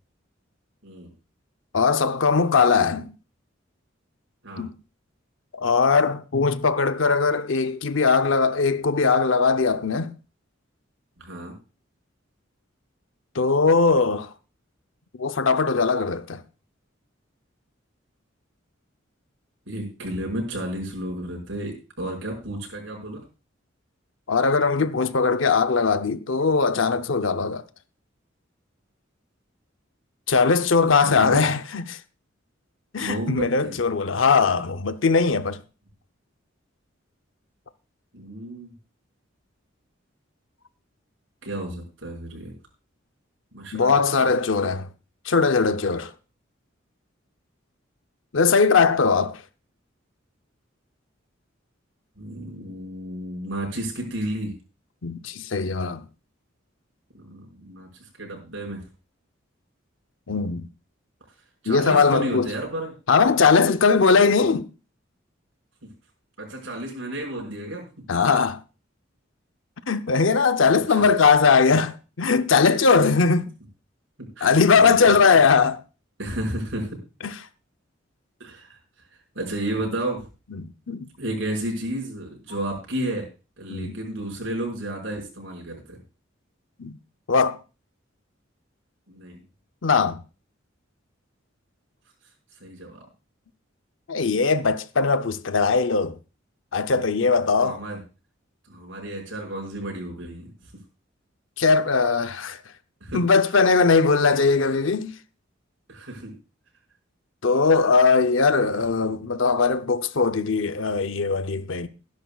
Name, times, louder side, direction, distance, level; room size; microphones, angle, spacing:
voice 1, 1.7-3.1 4.6-4.7 5.5-10.1 13.3-14.3 15.2-16.4 24.3-27.6 30.3-32.0 32.9-35.6 43.7-44.9 45.3-46.1 48.3-49.4 55.0-56.0 60.3-60.7 61.7-62.5 63.1-64.7 68.1-68.6 69.9-73.5 74.4-75.8 77.2-77.3 80.5-81.1 83.7-84.0 86.8-86.9 87.3-87.6 89.8-90.2 94.1-96.2 96.7-97.8 101.6-102.6 103.1-105.1 107.4-111.9, left 4 dB, 75° left, 0.7 m, -20 dB
voice 2, 11.2-11.6 19.7-23.2 31.0-31.4 33.0-33.7 38.1-38.7 41.4-42.5 43.5-44.0 52.2-54.5 57.1-57.9 58.2-58.8 61.6-62.9 65.8-65.9 66.4-67.9 71.0-71.1 74.2-75.2 76.2-77.0 78.4-78.8 79.4-80.3 81.2-83.3 83.6-86.0 89.1-89.4 92.6-93.0 97.6-98.0 98.7-100.5 103.0-103.2 105.9-106.3, right 1 dB, 75° right, 5.4 m, -32 dB
21.0 x 10.5 x 2.4 m
head